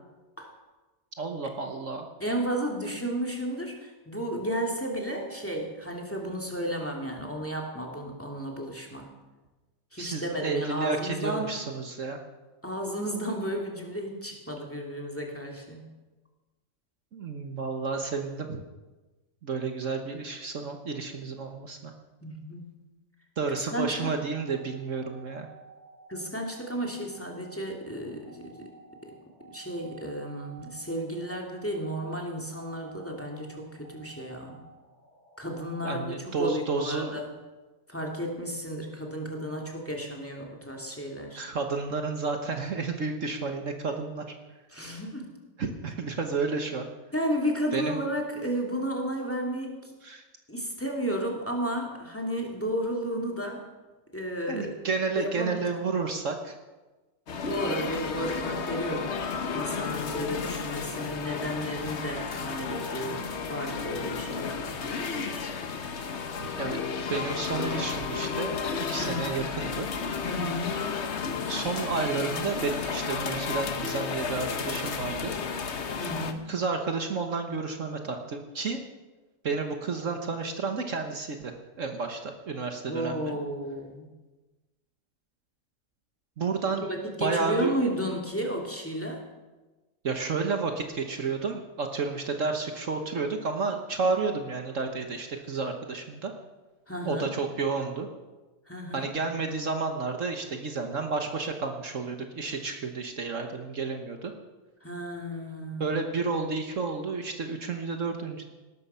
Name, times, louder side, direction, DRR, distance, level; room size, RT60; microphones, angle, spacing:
voice 1, 1.2-2.1 10.0-12.2 17.1-18.6 19.4-21.9 23.4-25.5 35.8-37.1 41.3-44.2 45.6-46.9 47.7-48.0 50.0-50.2 54.5-56.6 66.4-66.8 67.1-68.5 68.8-69.9 71.5-75.3 76.5-78.8 79.4-81.5 81.8-83.4 86.4-86.8 87.2-87.7 90.0-96.3 97.0-98.1 98.9-104.3 105.8-108.4, right 4 dB, 55° right, 4 dB, 1.5 m, -31 dB
voice 2, 2.2-9.1 9.9-11.5 12.6-15.9 22.2-22.7 23.7-24.1 26.1-28.7 29.0-34.7 35.4-37.3 37.9-41.5 44.7-45.3 47.1-49.9 50.5-53.6 54.1-54.8 55.2-55.8 57.4-64.9 66.4-66.6 69.0-69.1 70.3-70.9 76.0-76.5 82.8-84.1 86.7-89.2 96.9-97.3 98.7-99.1 104.8-106.0, equal, 10° left, 0 dB, 2.5 m, -33 dB
sound 1, 23.9-35.9, right 4 dB, 30° left, 5.6 m, -53 dB
sound 2, 57.3-76.3, left 5 dB, 50° left, 1.3 m, -32 dB
18.5 x 12.5 x 5.7 m, 1.2 s
omnidirectional pair, 1.6 m